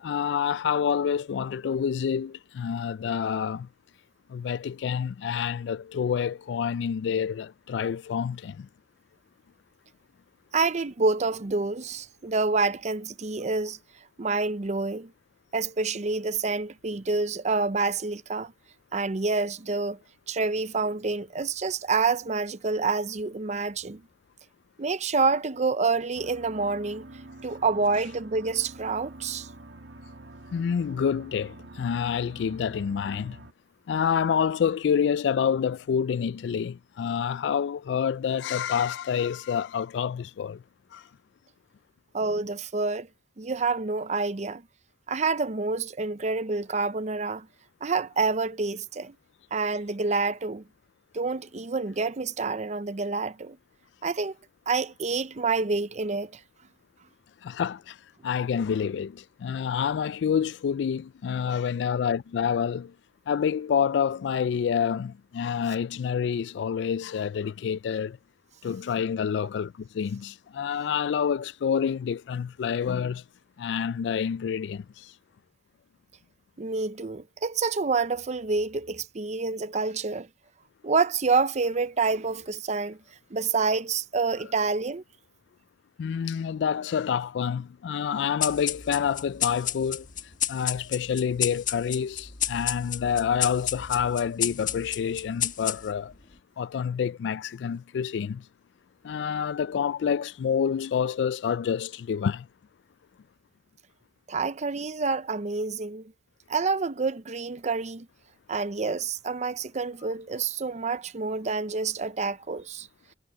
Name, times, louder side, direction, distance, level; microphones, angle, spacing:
voice 1, 0.0-3.7 4.3-8.7 30.5-33.4 33.9-40.6 40.9-41.0 57.4-58.0 58.2-62.9 63.3-68.2 68.6-73.2 73.6-75.1 86.0-90.1 90.5-96.1 96.6-98.5 99.0-102.5, left 7 dB, 80° left, 0.3 m, -28 dB
voice 2, 10.5-13.8 14.2-15.1 15.5-18.5 18.9-20.0 20.3-24.0 24.8-27.0 27.4-29.5 42.1-43.1 43.4-44.6 45.1-47.5 47.8-49.2 49.5-50.6 51.1-53.6 54.0-54.3 54.7-56.4 76.6-80.3 80.8-83.0 83.3-85.0 104.3-106.1 106.5-108.1 108.5-112.9, right 4 dB, 40° right, 0.6 m, -27 dB
sound 1, 26.1-33.5, right 2 dB, 85° right, 2.3 m, -46 dB
sound 2, 88.4-96.2, left 10 dB, 45° left, 1.5 m, -31 dB
head